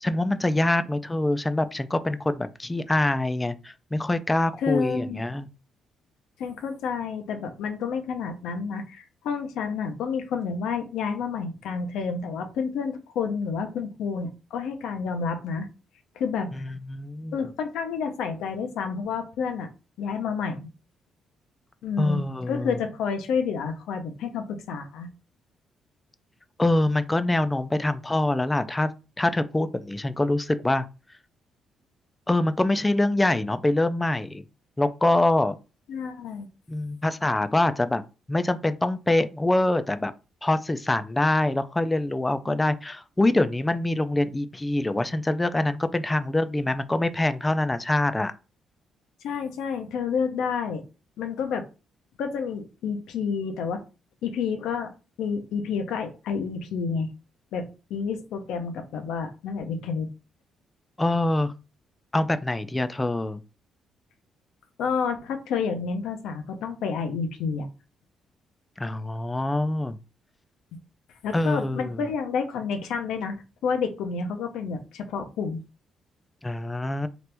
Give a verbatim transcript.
ฉันว่ามันจะยากไหมเธอฉันแบบฉันก็เป็นคนแบบขี้อายไงไม่ค่อยกล้าเคุยอย่างเงี้ธอยฉันเข้าใจแต่แบบมันก็ไม่ขนาดนั้นนะห้องฉันน่ะก็มีคนแบบว่าย้ายมาใหม่กลางเทอมแต่ว่าเพื่อนๆทุกคนหรือว่าคุณครูเนี่ยก็ให้การยอมรับนะคือแบบอืเออค่อนมข้างที่จะใส่ใจด้วยซ้ำเพราะว่าเพื่อนอ่ะย้ายมาใหม่อืเมก็ออคือจะคอยช่วยเหลือคอยแบบให้คำปรึกษาเออมันก็แนวโน้มไปทางพ่อแล้วล่ะถ้าถ้าเธอพูดแบบนี้ฉันก็รู้สึกว่าเออมันก็ไม่ใช่เรื่องใหญ่เนาะไปเริ่มใหม่แล้วก็ใช่อืมภาษาก็อาจจะแบบไม่จำเป็นต้องเป๊ะเวอร์แต่แบบพอสื่อสารได้แล้วค่อยเรียนรู้เอาก็ได้อุ้ยเดี๋ยวนี้มันมีโรงเรียน อี พี หรือว่าฉันจะเลือกอันนั้นก็เป็นทางเลือกดีไหมมันก็ไม่แพงเท่านานาชาติอ่ะใช่ใช่เธอเลือกได้มันก็แบบก็จะมี อี พี แต่ว่า อี พี ก็มี อี พี แล้วก็ ไอ อี พี ไงแบบ English Program กับแบบว่านั่นแหละวิทย์คณิต เออเอาแบบไหนดีอะเธอก็ถ้าเธออยากเน้นภาษาก็ต้องไป ไอ อี พี ออีพีอ่ะอ๋อแล้วเอก็มันก็อยังได้คอนเน็กชันด้วยนะเพราะว่าเด็กกลุ่มนี้เขาก็เป็นแบบเฉพาะกลุ่มอ่า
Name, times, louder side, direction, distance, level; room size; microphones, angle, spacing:
voice 1, 0.0-5.5 16.5-17.4 22.0-22.7 26.6-28.9 29.2-30.9 32.3-34.4 34.8-35.5 36.7-38.0 38.3-40.1 40.4-48.3 61.0-61.5 62.1-63.4 68.8-70.0 71.3-72.0 76.4-77.1, left 2 dB, 15° left, 0.3 m, -24 dB
voice 2, 4.6-5.2 6.4-15.7 16.1-16.7 17.3-19.7 20.0-20.7 21.8-25.1 35.9-36.5 49.2-50.8 51.2-51.7 52.2-53.8 54.2-54.9 55.2-57.1 57.5-60.1 64.8-67.7 71.2-73.4 73.6-75.6, left 5 dB, 85° left, 0.6 m, -29 dB
3.0 x 2.5 x 3.3 m
cardioid pair, 90°, 0 cm